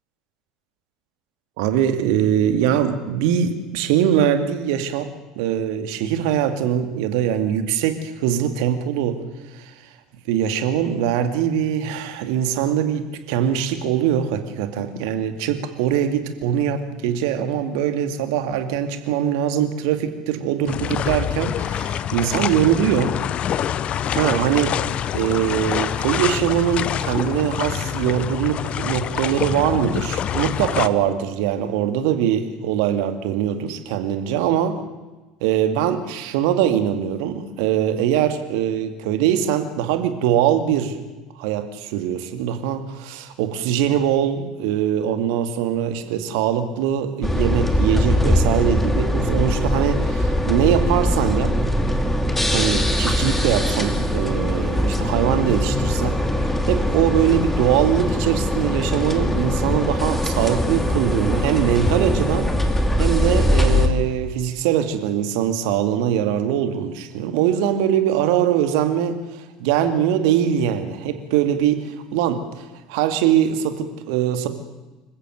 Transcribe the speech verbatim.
Abi e, ya bir şeyin verdiği yaşam e, şehir hayatının ya da yani yüksek hızlı tempolu bir yaşamın verdiği bir insanda bir tükenmişlik oluyor hakikaten. Yani çık oraya git onu yap gece aman böyle sabah erken çıkmam lazım trafiktir odur budur derken insan yoruluyor. Ha, hani e, köy yaşamının kendine has yorgunluk noktaları var mıdır? Mutlaka vardır yani orada da bir olaylar dönüyordur kendince ama e, ben şuna da inanıyorum. E, eğer e, köydeysen daha bir doğal bir hayat sürüyorsun. Daha oksijeni bol, e, ondan sonra işte sağlıklı yemek, yiyecek vesaire gibi. Sonuçta hani ne yaparsan yap hani çiftçilik de yapsan, e, işte hayvan da yetiştirsen hep o böyle bir doğallığın içerisinde yaşamanın insanı daha sağlıklı kıldığını hem mental açıdan hem de e, fiziksel açıdan insanın sağlığına yararlı olduğunu düşünüyorum. O yüzden böyle bir ara ara özenme gelmiyor değil yani. Hep böyle bir ulan her şeyi satıp e,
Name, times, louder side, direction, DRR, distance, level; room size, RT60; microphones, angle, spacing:
voice 1, 1.6-5.1 5.4-9.2 9.5-9.7 10.3-23.1 24.1-24.8 25.1-34.8 35.4-41.0 41.4-51.5 52.5-56.2 56.6-74.5, right 9 dB, 60° right, 8 dB, 2.2 m, -22 dB
sound 1, 20.7-30.9, left 9 dB, 40° left, 0.9 m, -26 dB
sound 2, 47.2-63.9, left 1 dB, 5° left, 2.9 m, -21 dB
26.0 x 15.0 x 7.8 m, 1.2 s
figure-of-eight pair, 65°, 3 cm